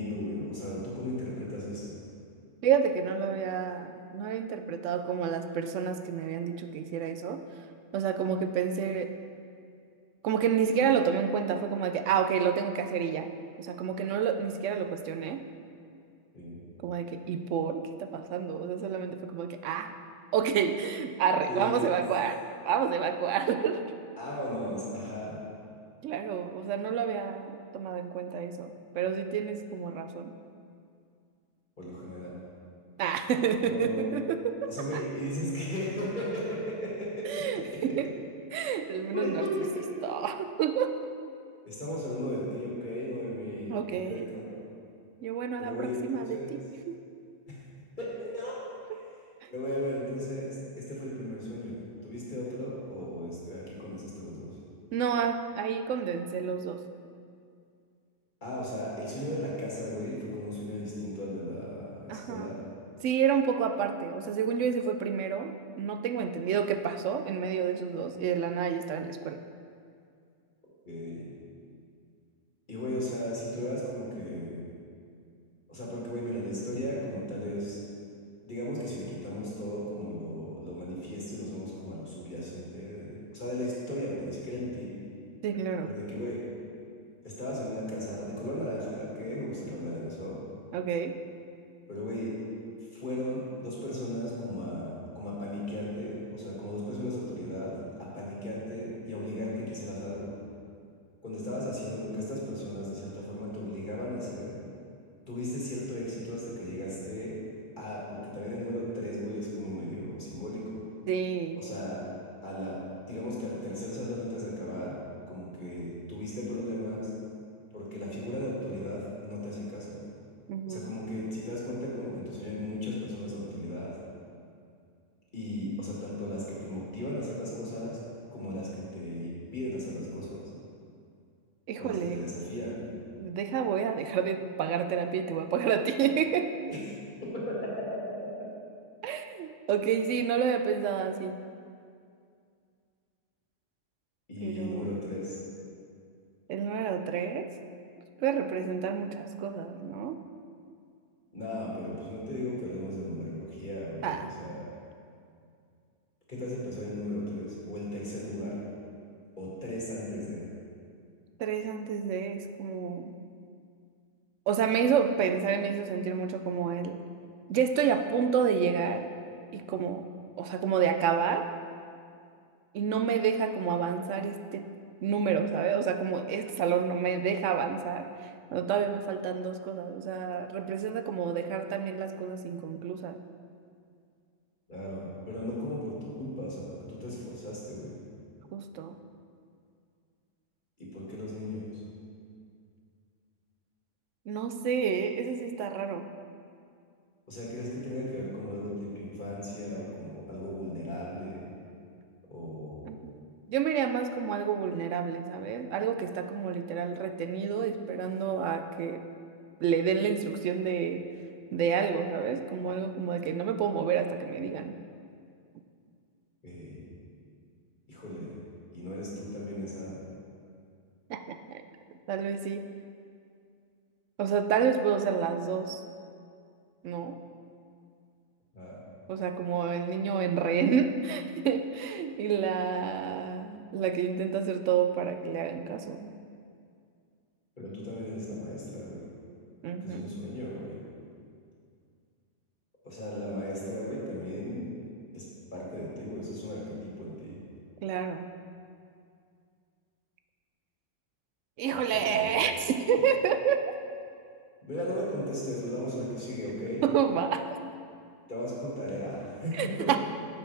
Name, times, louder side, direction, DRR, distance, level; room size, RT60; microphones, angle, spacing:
voice 1, 0.0-2.0 16.3-16.6 21.5-21.9 24.2-25.4 31.8-32.4 33.6-34.1 34.7-37.4 39.1-39.8 41.6-43.7 44.0-44.6 45.6-46.0 46.3-46.5 47.5-47.6 48.0-48.6 49.5-54.5 58.4-62.6 70.8-71.3 72.7-74.6 75.7-77.8 78.4-84.9 85.8-86.4 87.2-90.4 91.9-92.3 92.9-100.3 101.2-104.6 105.3-107.4 107.8-110.9 111.6-112.0 112.4-112.8 113.1-115.0 115.3-117.1 117.7-120.0 120.7-124.0 125.3-128.0 128.3-130.4 131.8-132.8 136.7-136.8 137.2-138.0 144.3-145.4 151.3-154.7 156.3-158.6 159.4-160.4 184.7-188.0 190.8-191.7 197.3-201.5 202.3-202.9 216.4-216.8 217.9-218.3 218.7-220.0 228.5-228.8 237.6-239.0 239.8-240.8 242.8-244.7 245.1-245.2 245.5-247.4 251.7-252.2 254.7-256.9 258.3-260.0, left 1 dB, 40° left, -6 dB, 2.2 m, -36 dB
voice 2, 2.6-7.4 7.9-9.1 10.2-13.3 13.6-15.4 16.8-19.9 20.3-23.8 26.0-30.3 33.0-35.0 37.2-38.1 38.5-39.4 40.0-40.9 43.7-44.3 45.2-46.6 46.9-47.0 48.9-49.0 49.4-49.5 54.9-56.8 62.1-62.6 63.0-69.4 85.4-85.9 90.7-91.2 111.1-111.6 120.5-120.9 131.7-132.2 133.2-136.5 139.0-141.3 144.4-144.9 146.5-147.5 148.2-150.2 154.0-154.3 161.4-163.2 164.5-167.0 167.5-169.1 169.5-170.1 170.4-171.5 172.7-174.7 175.0-178.1 178.5-183.2 188.5-189.0 194.3-196.1 202.9-203.1 203.5-209.0 209.6-211.1 211.5-214.8 221.1-221.6 222.1-222.7 224.2-225.8 226.8-227.2 229.1-236.1 239.6-240.2 247.8-248.3 251.6-253.7 256.8-257.6 259.5-260.0, right 7 dB, 90° right, 8 dB, 0.9 m, -29 dB
10.5 x 7.1 x 3.4 m, 2.3 s
omnidirectional pair, 1.2 m